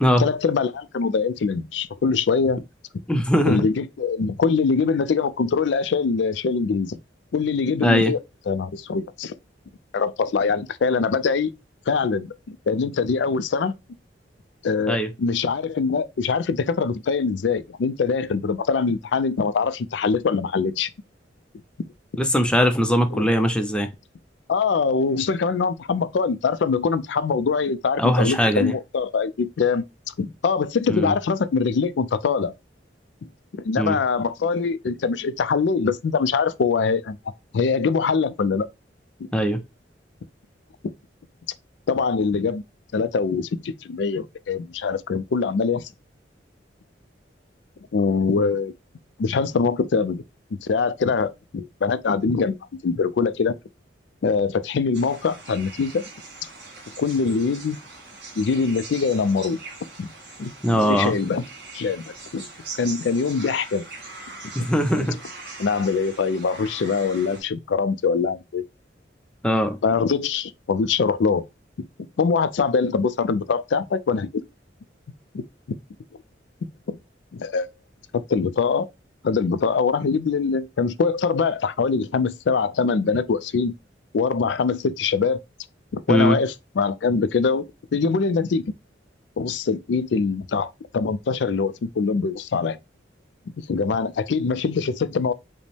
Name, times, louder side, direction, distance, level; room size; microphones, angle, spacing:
voice 1, 0.2-2.6 3.5-7.0 7.3-8.2 8.5-9.3 9.9-11.5 11.9-13.7 14.6-20.9 23.1-23.3 24.5-29.8 30.2-32.5 33.5-37.2 37.5-38.7 41.9-42.6 42.9-45.8 47.9-48.7 49.2-50.2 50.6-52.6 52.8-53.5 54.2-56.0 57.0-57.8 58.4-59.6 60.0-60.1 60.4-61.4 61.7-62.0 62.3-62.5 62.8-63.8 65.6-68.6 69.8-71.4 72.2-74.3 75.3-75.4 76.9-77.0 77.3-77.7 78.1-78.9 79.2-83.7 84.1-85.4 85.9-87.7 87.9-88.6 89.4-92.8 93.7-95.3, left 5 dB, 75° left, 0.4 m, -23 dB
voice 2, 3.1-3.7 7.8-8.1 14.9-15.1 22.2-23.9 28.0-28.7 30.9-31.1 33.8-34.0 39.3-39.6 60.6-61.1 64.6-65.2 69.4-69.8 86.1-86.4, equal, 5° left, 0.5 m, -20 dB
sound 1, 54.9-67.4, right 3 dB, 60° right, 2.0 m, -41 dB
5.1 x 2.1 x 3.2 m
head